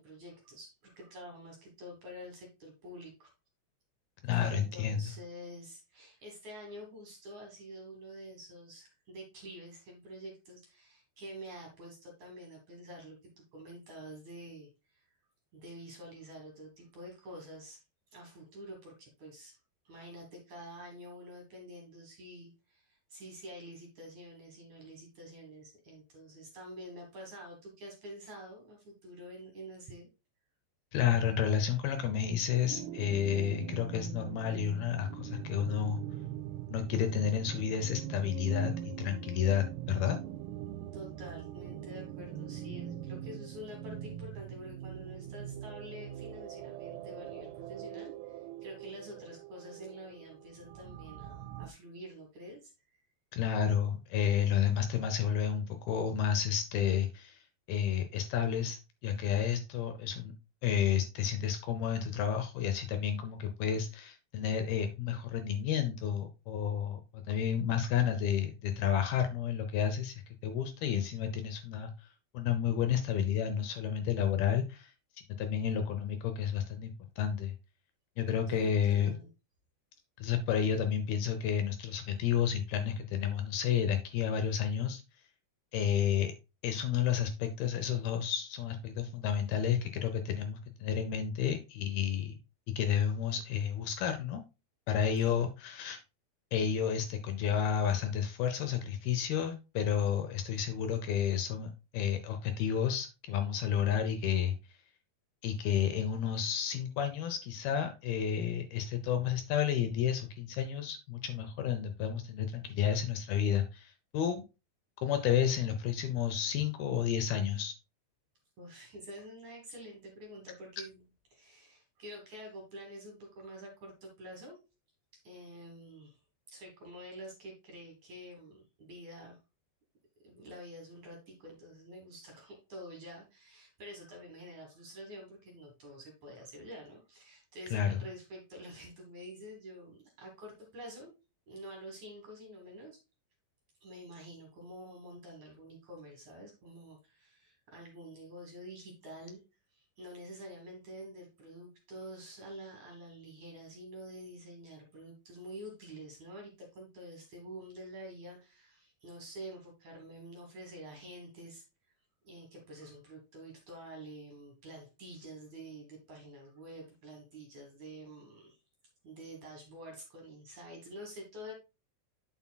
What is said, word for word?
proyectos, porque trabajo más que todo para el sector público. Claro, entiendo. Entonces, este año justo ha sido uno de esos declives en proyectos que me ha puesto también a pensar lo que tú comentabas de, de visualizar otro tipo de cosas a futuro, porque pues imagínate cada año uno dependiendo si, si, si hay licitaciones, si no hay licitaciones. Entonces también me ha pasado, ¿tú qué has pensado a futuro en, en hacer? Claro, en relación con lo que me dices, eh, creo que es normal y una de las cosas que uno no quiere tener en su vida es estabilidad y tranquilidad, ¿verdad? Totalmente de acuerdo, sí, es- creo que eso es una parte importante porque cuando uno está estable financieramente o a nivel profesional, creo que las otras cosas en la vida empiezan también a, a fluir, ¿no crees? Claro, eh, los demás temas se vuelven un poco más este, eh, estables, ya que a esto es un, eh, te sientes cómodo en tu trabajo y así también como que puedes tener eh, un mejor rendimiento o, o también más ganas de, de trabajar, ¿no? En lo que haces, si es que te gusta y encima tienes una, una muy buena estabilidad, no solamente laboral, sino también en lo económico, que es bastante importante. Yo creo que Total. entonces por ello también pienso que nuestros objetivos y planes que tenemos, no sé, de aquí a varios años, eh, es uno de los aspectos, esos dos son aspectos fundamentales que creo que tenemos que tener en mente y, y que debemos eh, buscar, ¿no? Para ello, ello este, conlleva bastante esfuerzo, sacrificio, pero estoy seguro que son eh, objetivos que vamos a lograr y que, y que en unos cinco años quizá eh, esté todo más estable y en diez o quince años mucho mejor, donde podamos tener tranquilidades en nuestra vida. ¿Tú cómo te ves en los próximos cinco o diez años? Uf, esa es una excelente pregunta porque creo que hago planes un poco más a corto plazo. Em, Soy como de las que cree que mm, vida la vida es un ratico, entonces me gusta como todo ya, pero eso también me genera frustración porque no todo se puede hacer ya, ¿no? Entonces, Claro, respecto a lo que tú me dices, yo a corto plazo, no a los cinco, sino menos, me imagino como montando algún e-commerce, ¿sabes? Como algún negocio digital, no necesariamente vender productos a la, a la ligera, sino de diseñar productos muy útiles, ¿no? Ahorita con todo este boom de la I A, no sé, enfocarme en ofrecer agentes, eh, que pues es un producto virtual, em, plantillas de, de páginas web, plantillas de, mm, de dashboards con insights, no sé, todo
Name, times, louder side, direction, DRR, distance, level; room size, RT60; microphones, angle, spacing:
voice 1, 0.0-3.3 4.3-15.1 15.5-17.8 18.1-19.6 19.9-30.1 40.9-52.7 78.5-79.3 95.2-95.3 118.6-121.0 121.3-124.6 125.2-126.2 126.5-129.4 130.2-141.1 141.5-143.0 143.8-149.4 149.7-161.6 162.2-168.6 169.0-171.5, equal, 55° right, 1 dB, 2.3 m, -48 dB
voice 2, 4.2-5.0 30.9-36.0 36.7-40.2 53.3-57.4 57.7-60.3 60.6-74.9 75.4-77.5 78.2-79.1 80.2-85.0 85.7-86.3 86.6-92.4 92.7-94.4 94.9-96.0 96.5-104.6 105.4-114.4 115.0-117.8 137.7-138.0, left 8 dB, 80° left, 7 dB, 2.3 m, -31 dB
sound 1, 32.7-51.7, right 12 dB, 80° right, 2.4 m, -42 dB
9.4 x 7.1 x 2.2 m, 0.28 s
omnidirectional pair, 5.0 m